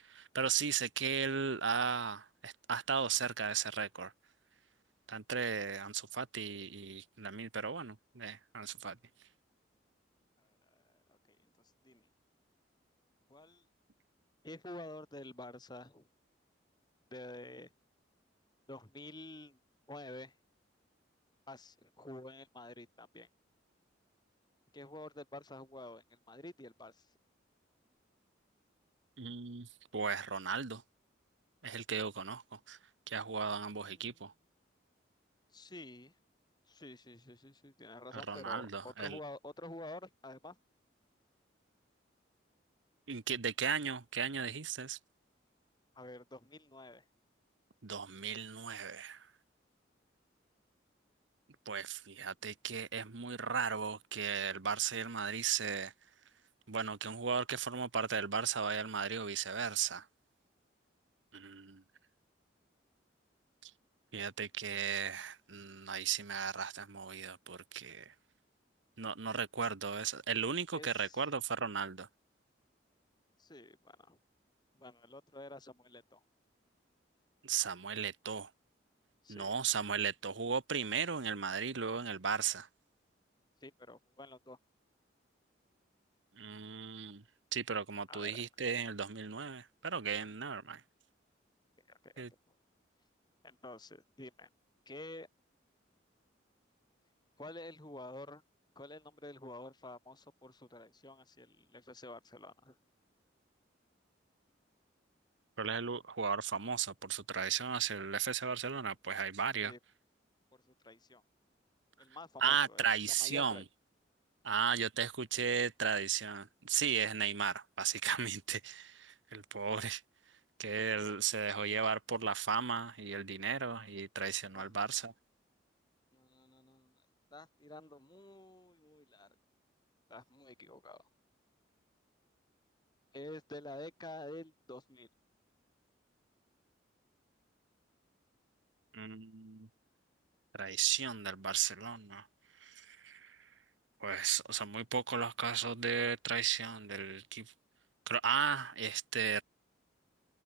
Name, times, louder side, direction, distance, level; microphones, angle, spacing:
voice 1, 0.1-4.1 5.1-9.0 29.2-29.7 29.9-30.8 31.6-32.8 33.1-34.3 38.1-39.2 43.1-45.0 47.8-49.3 51.7-55.9 56.7-60.0 61.3-61.8 63.6-63.7 64.1-68.1 69.0-72.1 77.4-78.5 79.3-82.7 86.4-87.2 87.5-90.8 92.2-92.3 105.6-109.7 112.4-113.6 114.4-120.0 120.6-125.1 138.9-139.7 140.6-142.3 142.6-143.4 144.0-147.5 148.1-149.4, right 7 dB, 90° right, 1.1 m, -35 dB
voice 2, 13.3-13.6 14.4-16.1 17.1-17.7 18.7-19.6 19.9-20.3 21.5-23.3 24.7-27.1 33.6-34.2 35.5-36.1 36.7-40.6 46.0-47.0 70.7-71.2 73.4-74.2 74.7-76.2 79.2-79.5 83.6-84.6 88.1-88.4 91.9-92.2 93.4-94.5 94.9-95.3 97.4-98.4 98.8-102.8 109.7-109.8 110.8-111.2 112.0-112.8 113.2-113.6 114.5-114.6 121.1-121.2 124.5-124.8 126.1-126.9 127.3-129.3 130.1-131.0 133.1-135.1, left 1 dB, 25° left, 3.7 m, -50 dB
head